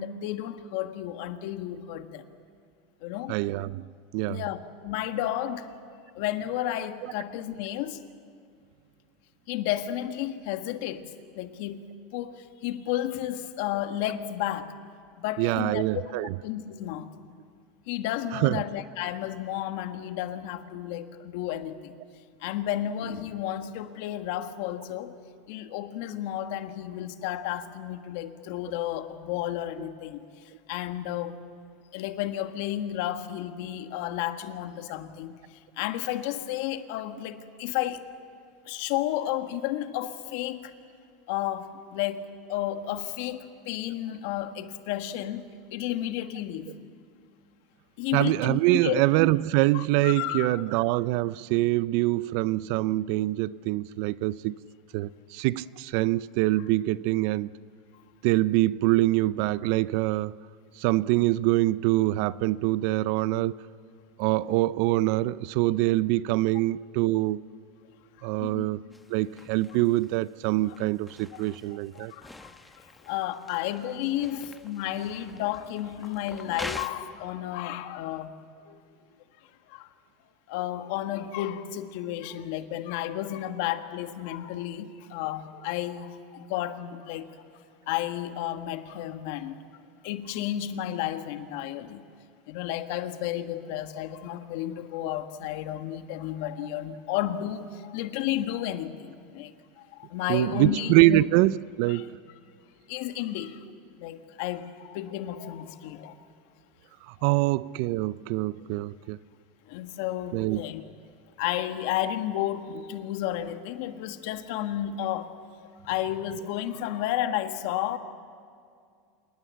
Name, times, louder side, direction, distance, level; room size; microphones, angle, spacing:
voice 1, 0.0-2.2 3.0-3.4 4.3-5.7 6.1-8.0 9.5-14.8 15.2-16.0 16.4-17.1 17.9-21.9 22.4-25.1 25.5-30.3 30.7-31.4 31.9-38.0 38.7-40.7 41.3-46.7 48.0-49.0 49.7-50.6 68.2-68.7 70.7-70.8 71.3-71.4 71.9-78.3 78.7-78.8 79.4-79.9 80.5-87.4 87.9-89.6 90.0-92.1 92.5-101.2 101.9-102.1 102.9-103.6 104.0-106.3 107.2-107.3 109.7-110.8 111.4-115.3 115.6-118.0, left 12 dB, 65° left, 1.5 m, -32 dB
voice 2, 3.3-4.4 15.4-16.3 18.3-18.6 48.1-54.5 54.9-57.5 58.2-60.4 60.8-63.6 64.2-67.4 68.2-68.8 69.1-72.1 100.3-102.2 107.1-109.2 110.3-110.6, right 18 dB, 60° right, 0.5 m, -25 dB
Rockfall in mine, 68.9-76.9, left 1 dB, 5° left, 1.1 m, -45 dB
27.0 x 20.5 x 7.6 m
supercardioid pair, 130°, 0 cm